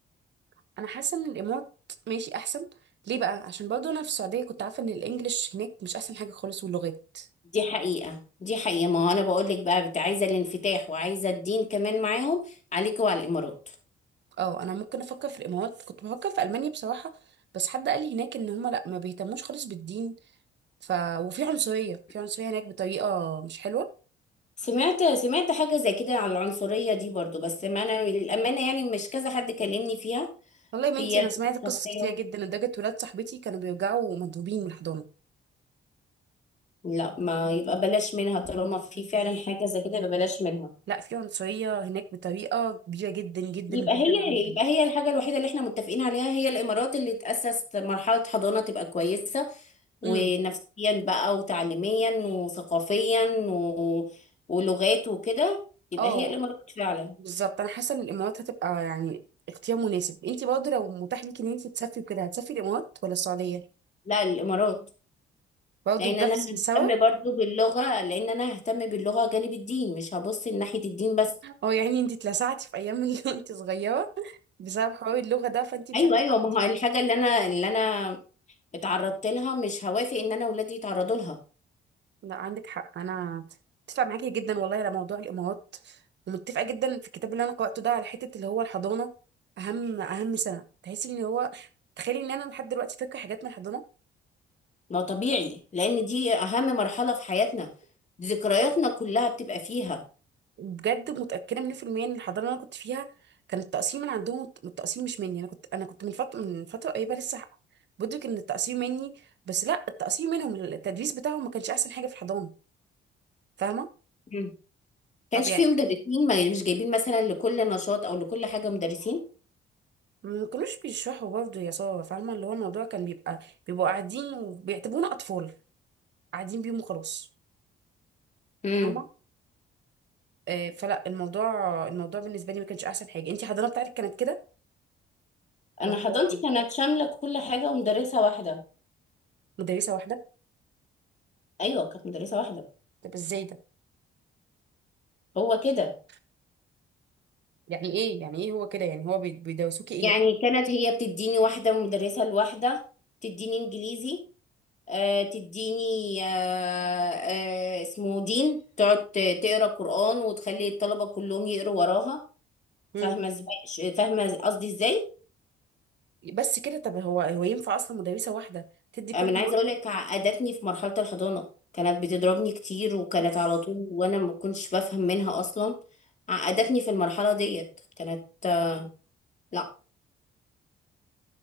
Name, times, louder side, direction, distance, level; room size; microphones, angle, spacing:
voice 1, 0.8-1.6 2.1-2.7 3.0-7.3 14.4-17.2 17.5-20.2 20.8-23.9 30.7-35.1 40.9-44.5 50.0-50.3 56.0-56.3 57.2-59.2 59.5-63.6 65.9-66.9 71.4-76.0 82.2-83.4 83.9-85.6 85.8-86.0 86.3-89.1 89.6-91.7 92.0-93.8 100.6-103.1 103.5-107.5 108.0-109.1 109.5-112.5 113.6-113.9 115.5-115.7 120.2-125.5 126.3-127.3 128.8-129.0 130.5-134.4 135.9-136.2 139.6-140.2 143.0-143.6 147.7-150.1 162.9-163.2 166.2-168.6 168.9-169.6, right 8 dB, 60° right, 1.1 m, -31 dB
voice 2, 7.5-12.4 12.7-13.5 24.6-30.3 31.0-31.3 31.9-32.1 36.8-40.7 43.7-49.6 50.0-50.5 50.8-54.1 54.5-55.6 55.9-57.1 64.1-64.8 66.0-71.3 75.9-78.2 78.7-81.4 94.9-97.7 98.2-100.0 114.3-114.5 115.3-119.2 128.6-129.0 135.8-138.6 141.6-142.6 145.3-145.9 150.0-152.8 153.2-154.2 154.9-162.2 163.0-165.0 169.1-171.4 171.7-175.7 176.3-177.7 178.0-178.9 179.5-179.7, left 3 dB, 35° left, 2.7 m, -27 dB
12.0 x 9.8 x 2.9 m
cardioid pair, 90°, 20 cm